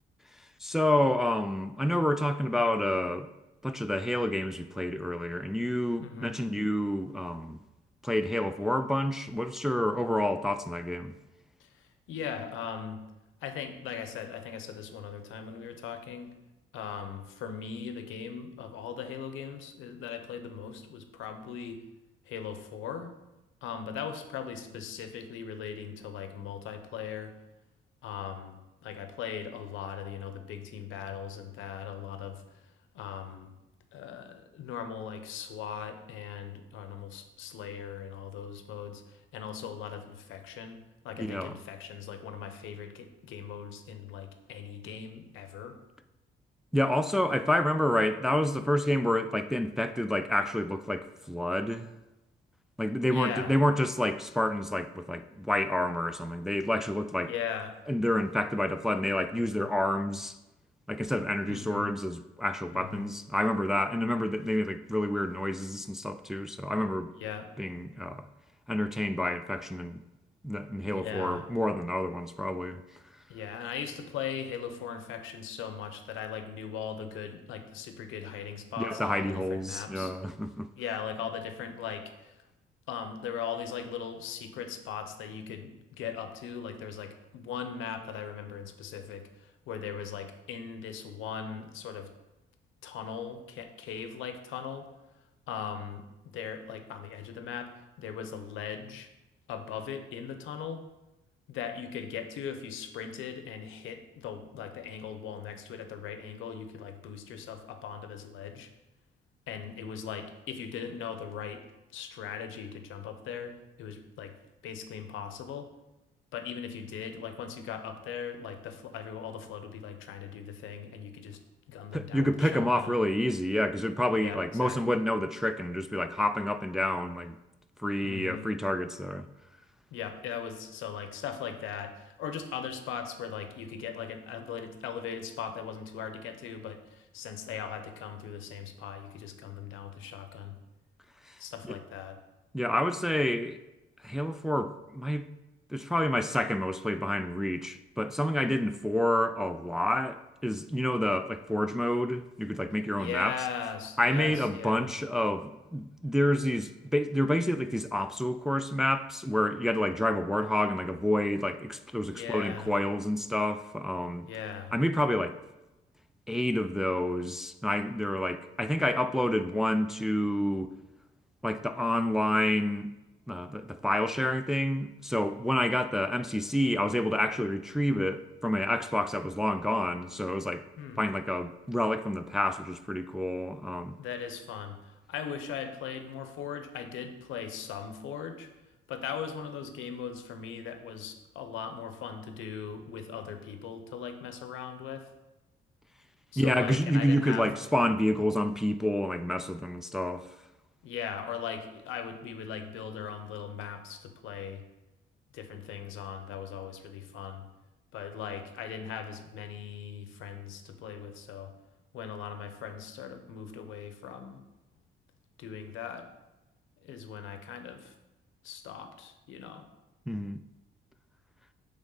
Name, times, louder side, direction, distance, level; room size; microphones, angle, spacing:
voice 1, 0.6-3.3 3.6-7.6 8.0-11.1 41.2-41.5 46.7-51.9 52.8-57.3 57.9-60.4 60.9-67.1 67.6-68.3 68.7-70.0 70.4-72.8 78.8-80.7 121.9-127.4 127.8-129.3 141.7-141.8 142.5-143.6 144.0-145.3 145.7-153.3 154.0-164.3 164.7-165.4 166.3-170.7 171.4-172.9 173.3-180.7 181.0-184.0 196.4-200.3 220.1-220.4, left 1 dB, ahead, 0.3 m, -29 dB
voice 2, 6.0-6.4 11.6-13.0 13.4-16.3 16.7-21.8 22.3-23.1 23.6-27.3 28.0-28.6 28.8-32.4 32.9-33.5 33.9-40.8 41.0-45.8 53.1-53.5 57.2-57.8 61.5-61.9 62.7-63.1 67.1-67.5 70.8-71.4 73.3-80.1 80.8-82.4 82.9-92.1 92.8-94.9 95.5-97.7 98.0-99.1 99.5-100.8 101.5-108.7 109.5-111.6 111.9-114.3 114.6-115.7 116.3-121.4 121.7-123.0 124.2-125.0 128.0-128.5 129.9-140.6 141.4-142.2 153.0-154.9 162.0-162.8 164.3-164.7 180.8-181.0 184.0-188.5 188.9-195.1 196.3-197.5 200.8-204.6 205.3-207.5 207.9-211.5 211.9-214.4 215.4-216.1 216.8-217.9 218.4-219.7, left 8 dB, 90° left, 0.7 m, -39 dB
9.1 x 3.6 x 3.8 m
cardioid pair, 90°, 20 cm